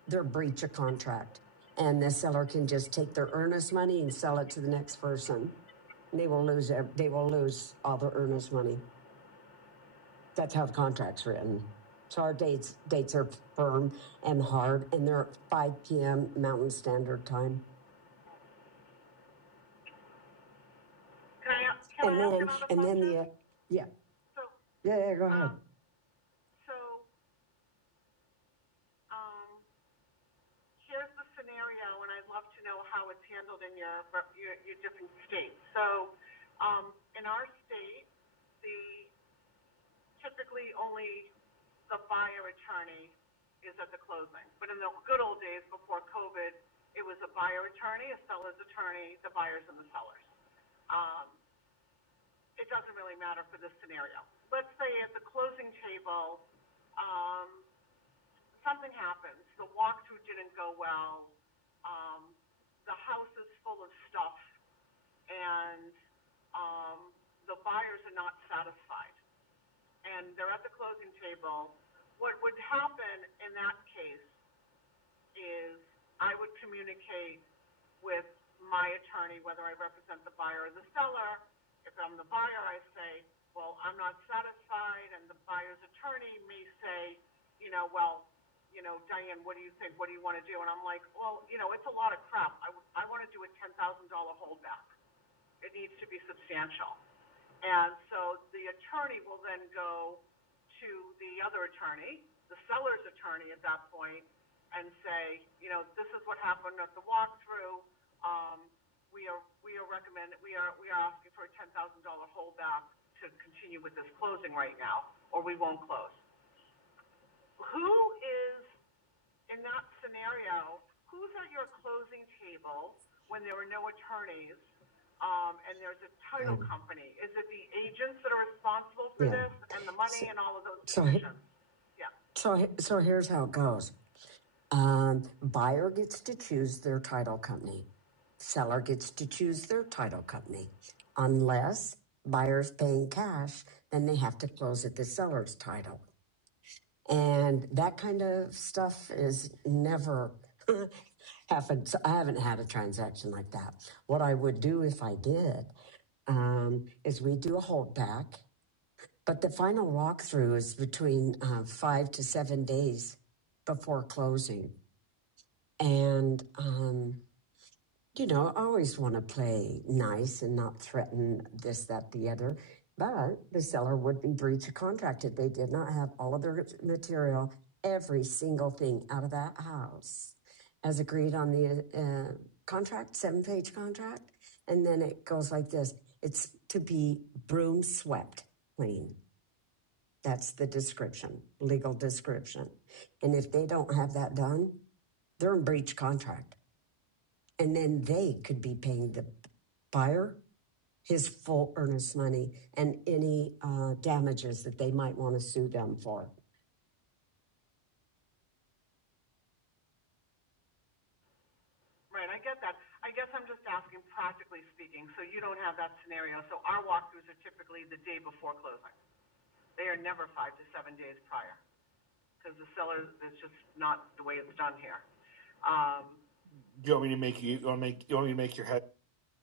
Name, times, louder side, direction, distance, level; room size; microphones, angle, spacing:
voice 1, 0.1-1.3 1.8-5.5 6.1-8.8 10.4-11.7 12.1-13.3 13.6-17.6 22.0-23.3 23.7-23.9 24.8-25.5 126.4-126.7 129.2-129.4 129.7-129.9 130.9-131.2 132.4-133.9 134.2-134.4 134.7-137.8 138.4-141.9 142.2-146.0 146.6-146.8 147.1-150.3 150.7-156.0 156.3-158.4 159.3-163.1 163.7-164.7 165.8-167.2 168.1-177.5 177.8-180.6 180.8-182.4 182.7-184.2 184.7-185.9 186.2-187.2 187.5-188.3 188.8-189.1 190.2-194.7 195.4-196.4 197.6-199.3 199.9-200.3 201.1-202.5 202.8-206.3, right 7 dB, 85° right, 1.3 m, -31 dB
voice 2, 0.9-1.8 2.5-2.6 4.9-6.2 7.8-7.9 8.4-10.4 11.3-12.2 17.4-23.2 24.4-24.5 25.3-25.5 26.6-27.0 29.1-29.6 30.8-38.0 38.6-39.1 40.2-41.3 41.9-43.1 43.6-46.5 46.9-50.2 50.9-51.3 52.6-54.2 54.5-55.1 55.3-56.4 56.9-57.6 58.6-61.3 61.8-62.3 62.9-64.5 65.3-65.9 66.5-67.1 67.5-69.1 70.0-71.7 71.9-74.2 75.4-75.8 76.2-77.4 78.0-78.2 78.6-81.4 82.0-83.2 83.6-87.2 87.6-88.2 88.7-94.8 95.6-100.2 100.7-102.2 102.5-104.2 104.7-107.8 108.2-108.7 109.1-112.8 113.2-116.2 116.6-116.7 117.6-118.8 119.5-120.8 121.1-122.9 123.3-124.6 125.2-131.3 132.0-132.1 212.1-218.9 219.8-221.6 222.4-226.2, left 2 dB, 75° left, 1.8 m, -39 dB
voice 3, 226.8-228.8, right 8 dB, 60° right, 0.9 m, -32 dB
17.5 x 10.5 x 2.6 m
omnidirectional pair, 1.2 m